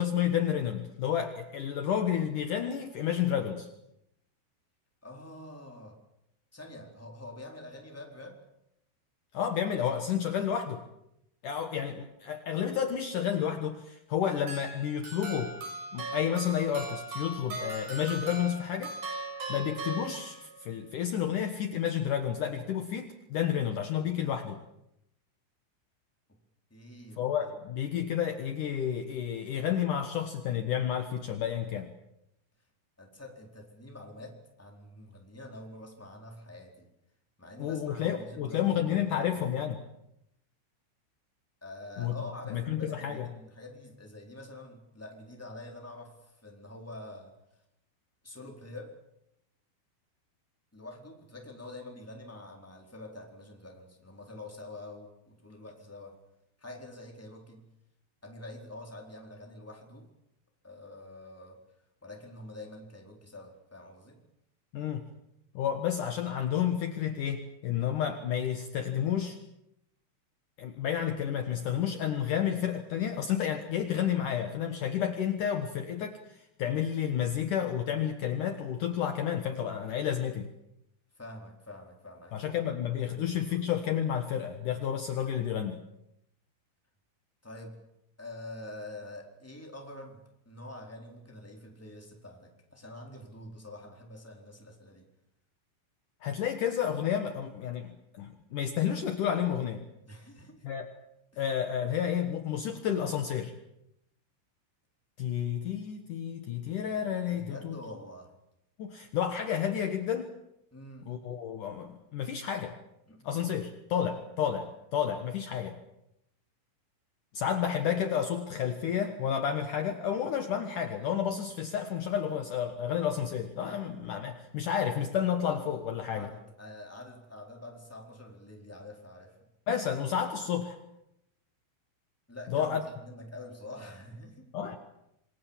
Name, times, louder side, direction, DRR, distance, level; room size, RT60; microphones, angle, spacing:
voice 1, 0.0-3.7 9.3-10.8 11.4-15.5 15.9-18.9 19.5-24.6 27.2-31.9 37.6-39.8 42.0-42.2 42.5-43.3 64.7-65.1 65.5-69.4 70.6-80.5 82.3-85.8 96.2-99.8 100.6-100.9 101.4-103.5 105.2-107.7 108.8-110.3 111.1-112.8 113.2-115.8 117.3-126.3 129.7-130.8 132.5-132.8 134.5-134.8, left 9 dB, 75° left, 6 dB, 1.8 m, -31 dB
voice 2, 5.0-6.0 6.5-8.4 26.7-27.2 33.0-36.9 37.4-39.5 41.6-47.3 48.2-48.9 50.7-56.1 56.6-57.6 58.2-60.1 60.6-61.6 62.0-64.2 81.1-82.7 83.1-83.6 87.4-87.8 88.2-95.0 100.1-100.7 101.3-101.5 107.3-108.3 110.7-111.1 113.1-113.3 126.1-129.3 132.3-134.5, left 1 dB, 5° left, 1 dB, 3.3 m, -46 dB
sound 1, 14.5-20.6, right 3 dB, 45° right, 8.1 m, -39 dB
27.5 x 22.5 x 7.3 m, 0.84 s
omnidirectional pair, 5.9 m